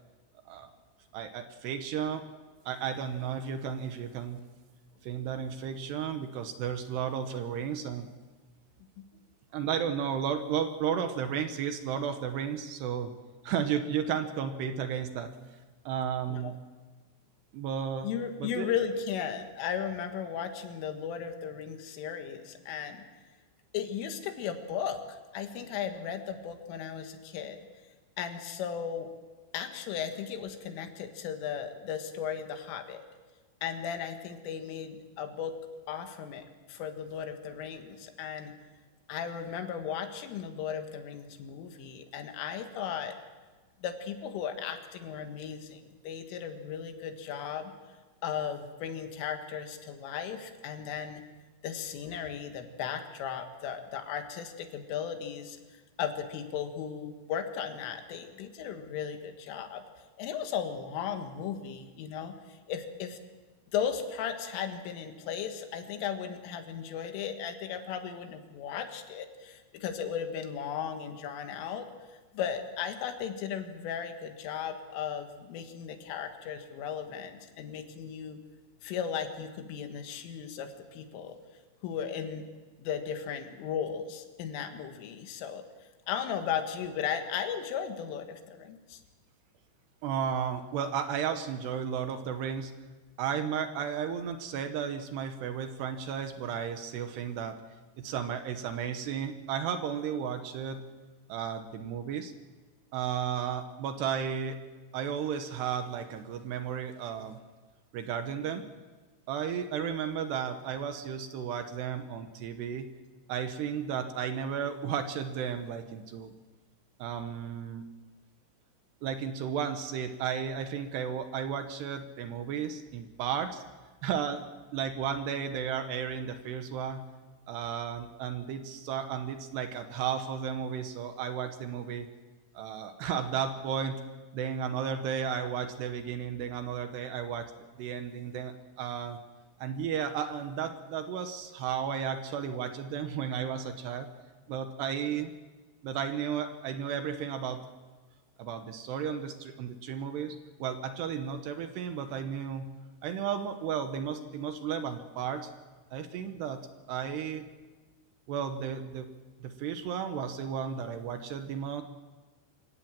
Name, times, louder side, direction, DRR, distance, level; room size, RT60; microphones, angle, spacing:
voice 1, 1.1-2.2 2.7-4.4 5.0-8.1 9.5-13.1 13.4-15.3 15.9-16.5 17.5-18.1 18.4-18.7 90.0-92.7 93.2-97.6 98.0-100.8 101.3-102.3 102.9-104.6 104.9-107.4 107.9-108.6 109.3-112.9 113.3-116.3 117.0-117.8 119.0-123.6 124.0-124.5 124.7-127.0 127.5-132.1 132.5-134.0 134.3-139.2 139.6-144.1 144.5-145.3 145.8-147.6 148.4-152.7 153.0-155.5 155.9-156.6 156.9-157.5 158.3-159.1 159.4-161.8, right 8 dB, 70° right, 8 dB, 2.8 m, -33 dB
voice 2, 18.0-23.1 23.7-27.6 28.2-29.1 29.5-33.1 33.6-35.6 35.9-38.5 39.1-43.2 43.8-47.7 48.2-51.2 51.6-59.8 60.2-63.2 63.7-71.9 72.3-78.4 78.8-81.4 81.8-82.5 82.8-85.7 86.1-89.0, left 8 dB, 90° left, 7 dB, 4.1 m, -36 dB
25.5 x 16.0 x 7.6 m, 1.3 s
omnidirectional pair, 5.6 m